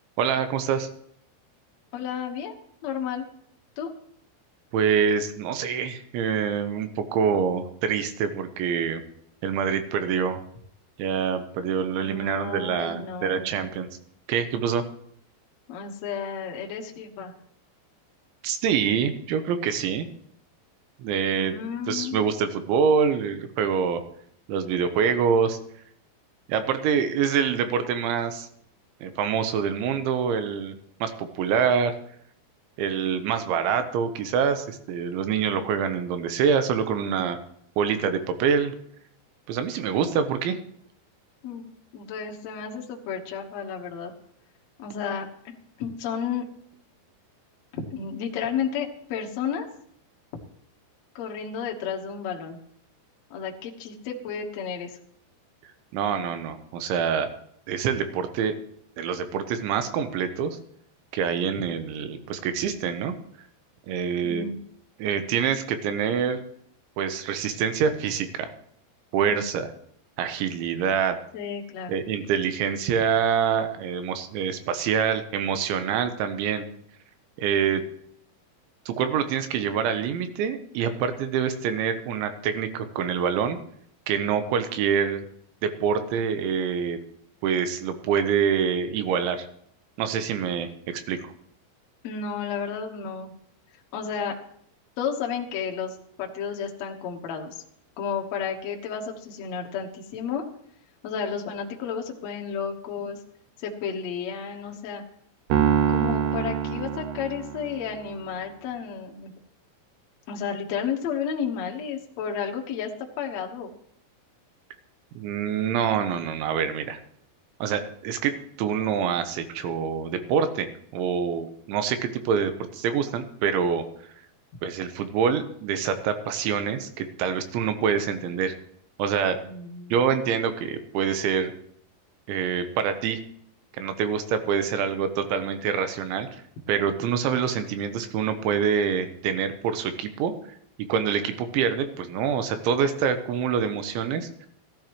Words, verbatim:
Hola, ¿cómo estás? Hola, bien, normal. ¿Tú? Pues no sé, eh, un poco triste porque el Madrid perdió. Ya perdió, lo eliminaron de Ay, la, de la no. Champions. ¿Qué? ¿Qué pasó? O sea, eres FIFA. Sí, yo creo que sí. De, pues me Mm, gusta el fútbol, eh, juego los videojuegos. Y aparte es el deporte más eh, famoso del mundo, el más popular, el más barato, quizás. Este, los niños lo juegan en donde sea, solo con una bolita de papel. Pues a mí sí me gusta, ¿por qué? mm, pues se me hace súper chafa, la verdad. O sea, son literalmente personas corriendo detrás de un balón. O sea, ¿qué chiste puede tener eso? No, no, no. O sea, es el deporte, de los deportes más completos que hay en el, pues que existen, ¿no? Eh, Mm, eh, Tienes que tener, pues, resistencia física, fuerza, agilidad, sí, claro. eh, inteligencia eh, emo- eh, espacial, emocional también. Eh, Tu cuerpo lo tienes que llevar al límite y aparte debes tener una técnica con el balón que no cualquier deporte eh, pues lo puede igualar. No sé si me explico. No, la verdad no. O sea, todos saben que los partidos ya están comprados. Como para qué te vas a obsesionar tantísimo. O sea, los fanáticos luego se ponen locos, se pelean, o sea, como para qué va a sacar ese animal tan... O sea, literalmente se vuelven animales por algo que ya está pagado. No, no, no, no. A ver, mira. O sea, es que tú no has hecho deporte o no sé qué tipo de deportes te gustan, pero pues el fútbol desata pasiones que tal vez tú no puedes entender. O sea, yo Mm, entiendo que puede ser eh, para ti, que no te gusta, puede ser algo totalmente irracional, pero tú no sabes los sentimientos que uno puede tener por su equipo y cuando el equipo pierde, pues no, o sea, todo este acúmulo de emociones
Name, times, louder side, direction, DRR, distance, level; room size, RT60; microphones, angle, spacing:
voice 1, 0.2-0.9 4.7-9.0 9.4-10.4 11.0-13.9 14.3-14.8 18.4-20.1 21.0-21.6 21.9-24.0 24.5-25.6 26.5-28.5 29.0-30.7 31.0-31.9 32.8-37.4 37.8-38.7 39.5-40.6 55.9-57.3 57.7-58.5 59.0-60.6 61.1-63.1 63.9-64.5 65.0-66.4 67.0-68.5 69.1-69.7 70.2-71.2 71.9-76.6 77.4-77.8 78.9-83.6 84.1-85.2 85.6-87.0 87.4-89.5 90.0-91.2 115.2-117.0 117.6-120.7 120.9-123.8 124.6-128.6 129.0-129.4 129.9-131.5 132.3-133.2 133.8-136.4 136.7-140.3 140.9-144.3, right 7 dB, 90° right, 9 dB, 3.3 m, -25 dB
voice 2, 1.9-2.5 2.8-3.2 3.8-3.9 12.0-13.4 15.7-17.3 21.4-22.2 41.4-41.7 41.9-44.1 44.8-46.4 47.7-49.7 51.1-52.6 53.3-55.0 64.2-64.6 69.3-69.4 71.3-72.0 92.0-93.3 93.9-94.3 95.0-97.6 98.0-100.4 101.0-103.2 103.6-105.0 105.9-109.3 110.3-112.9 113.2-113.7 129.4-129.9, left 7 dB, 70° left, 1 dB, 1.6 m, -32 dB
Piano, 105.5-107.9, right 8 dB, 70° right, 3.1 m, -25 dB
17.5 x 12.5 x 3.1 m, 0.66 s
omnidirectional pair, 5.3 m